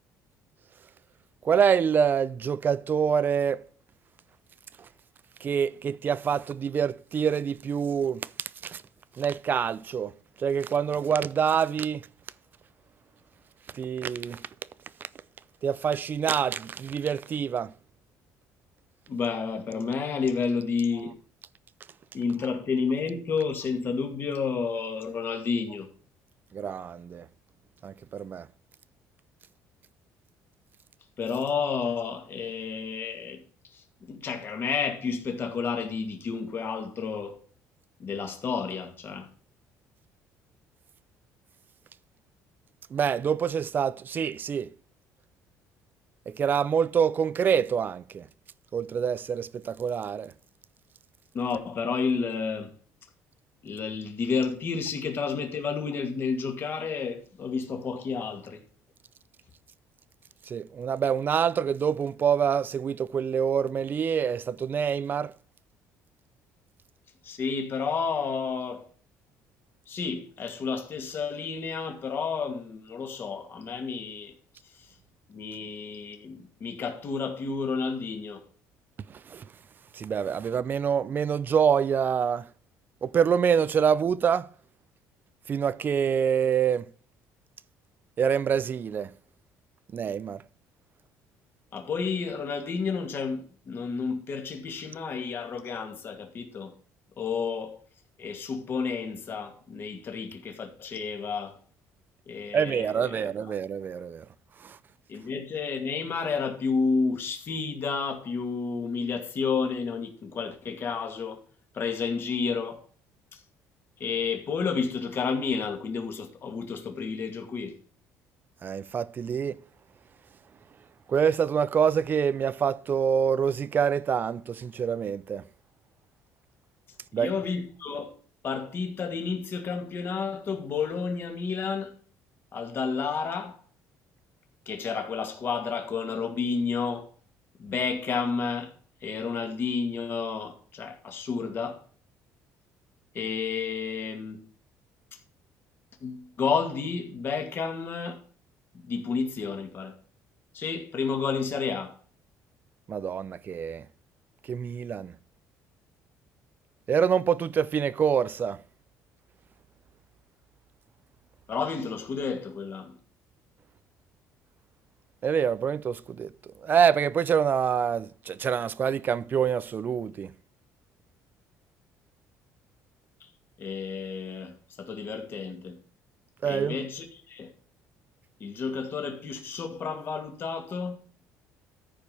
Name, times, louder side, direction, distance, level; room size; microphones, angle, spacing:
voice 1, 1.4-3.6 4.8-4.9 5.4-8.8 9.2-12.1 13.7-14.5 15.6-17.7 26.5-27.3 27.8-28.5 42.9-44.7 46.3-48.3 48.7-50.3 60.5-65.3 79.3-79.5 79.9-82.5 83.0-84.5 85.5-86.9 88.2-89.1 89.9-90.4 102.5-104.3 104.6-104.8 118.6-119.6 121.1-125.4 127.1-127.3 152.9-153.9 154.5-155.1 156.9-158.6 165.2-166.3 166.6-170.3 176.4-176.8, right 7 dB, 35° right, 0.5 m, -26 dB
voice 2, 19.1-21.1 22.1-25.9 31.2-33.4 33.7-37.4 38.0-39.3 51.3-52.7 53.6-58.6 67.2-68.9 69.9-74.3 74.7-74.9 75.3-78.4 91.7-96.7 97.2-97.8 98.2-101.6 102.3-103.3 105.1-111.4 111.7-112.8 113.3-113.4 114.0-117.7 127.2-128.2 128.4-131.9 132.5-133.6 134.7-137.1 137.6-138.7 139.0-141.8 143.1-144.4 146.0-148.2 148.7-150.0 150.5-151.9 161.5-163.0 173.2-173.3 173.6-175.8 176.4-177.5 178.4-181.0, left 5 dB, 40° left, 2.4 m, -31 dB
14.0 x 5.1 x 5.4 m
cardioid pair, 140°, 6 cm